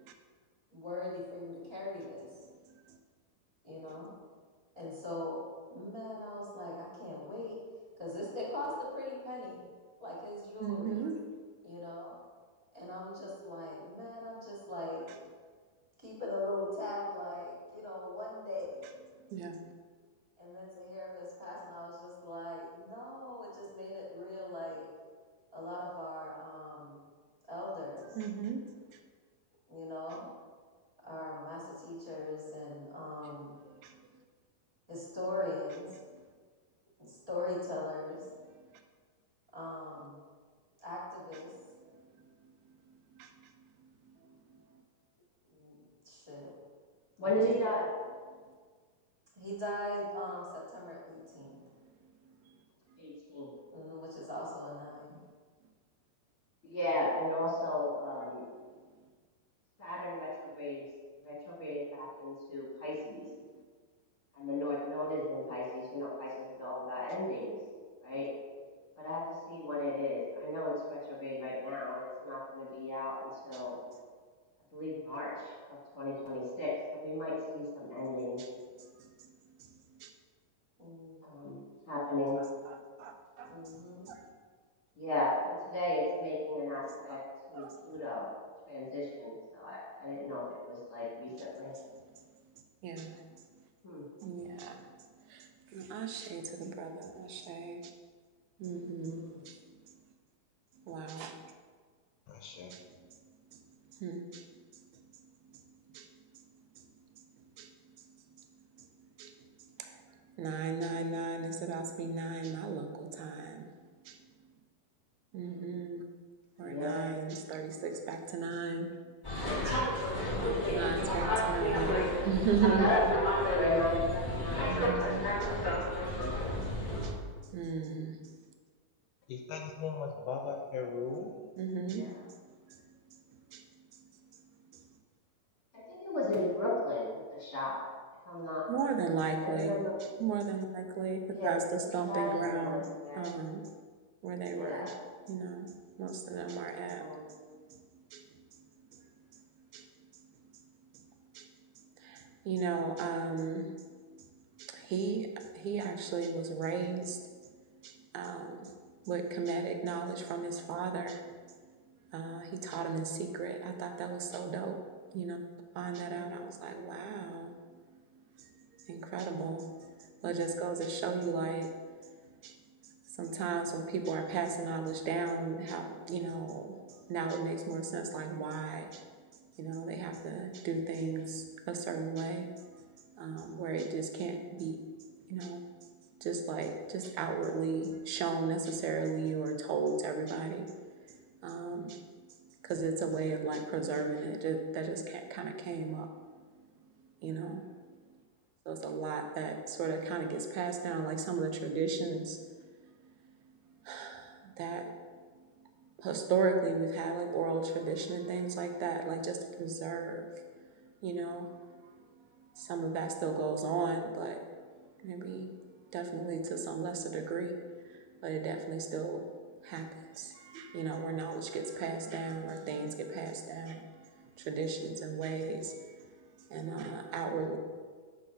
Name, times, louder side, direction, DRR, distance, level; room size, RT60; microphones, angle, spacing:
voice 1, 0.7-2.3 3.6-4.1 4.8-5.4 5.7-7.5 8.0-9.7 10.0-11.0 11.6-12.2 12.7-15.0 16.0-18.8 20.4-24.9 25.5-27.0 27.5-28.1 29.7-30.3 31.0-33.5 34.9-35.9 37.0-38.3 39.5-40.2 40.8-41.5 45.5-46.5 47.2-47.5 49.4-51.6 53.7-55.2 80.8-81.3 83.5-84.1 94.4-94.8 98.6-99.5 115.3-115.8 119.6-122.0 131.8-132.3 166.1-167.0 171.0-171.5 222.5-223.0, left 1 dB, 15° right, -6 dB, 1.6 m, -41 dB
voice 2, 10.6-11.2 19.3-19.7 28.2-28.6 33.8-33.9 43.2-43.3 73.5-73.6 78.4-78.5 80.0-80.1 82.4-83.6 84.1-84.2 86.8-86.9 87.1-87.2 87.5-87.8 92.8-93.2 94.2-94.8 95.3-97.9 98.6-99.6 100.9-101.4 102.7-102.8 104.0-104.4 105.9-106.1 107.6-107.7 109.2-109.3 109.8-110.0 110.4-113.7 114.1-114.2 115.3-116.0 116.6-118.9 120.4-123.1 124.7-125.5 127.0-127.1 127.5-128.2 131.6-132.0 133.5-133.6 134.7-134.8 138.7-139.7 140.2-142.9 143.1-143.6 144.2-145.0 145.3-147.0 147.7-147.8 148.1-148.3 149.7-149.9 151.3-151.5 152.0-153.7 154.6-157.2 157.8-158.7 159.0-161.2 162.1-164.8 165.1-165.4 165.8-167.5 168.9-169.7 170.2-171.7 172.4-172.5 173.2-176.7 177.1-179.0 179.6-182.5 183.2-184.8 185.3-185.6 186.2-190.7 191.1-191.2 191.4-192.0 192.6-196.1 197.2-197.6 198.7-202.4 203.9-204.9 206.0-210.3 211.0-211.5 212.6-214.4 215.0-215.5 215.9-217.5 217.9-219.2 219.6-223.8 224.4-226.0 226.5-227.6, right 5 dB, 75° right, 5 dB, 1.9 m, -35 dB
voice 3, 47.2-47.8 53.0-53.5 56.6-58.5 59.8-60.8 61.2-63.3 64.3-67.6 68.0-68.3 69.0-73.7 74.7-78.4 81.2-82.4 85.0-87.2 87.5-88.3 88.7-91.7 93.8-94.0 116.6-117.0 122.7-123.0 123.5-125.8 135.9-137.8 138.3-138.6 139.4-139.9 141.3-141.5 141.8-143.2 144.4-144.9 146.8-147.2, left 1 dB, 45° left, -8 dB, 2.2 m, -35 dB
voice 4, 102.3-102.7 129.3-131.4, left 5 dB, 80° left, 2 dB, 2.0 m, -38 dB
sound 1, 119.2-127.1, equal, 25° left, 0.4 m, -32 dB
7.7 x 7.6 x 2.6 m, 1.5 s
omnidirectional pair, 3.8 m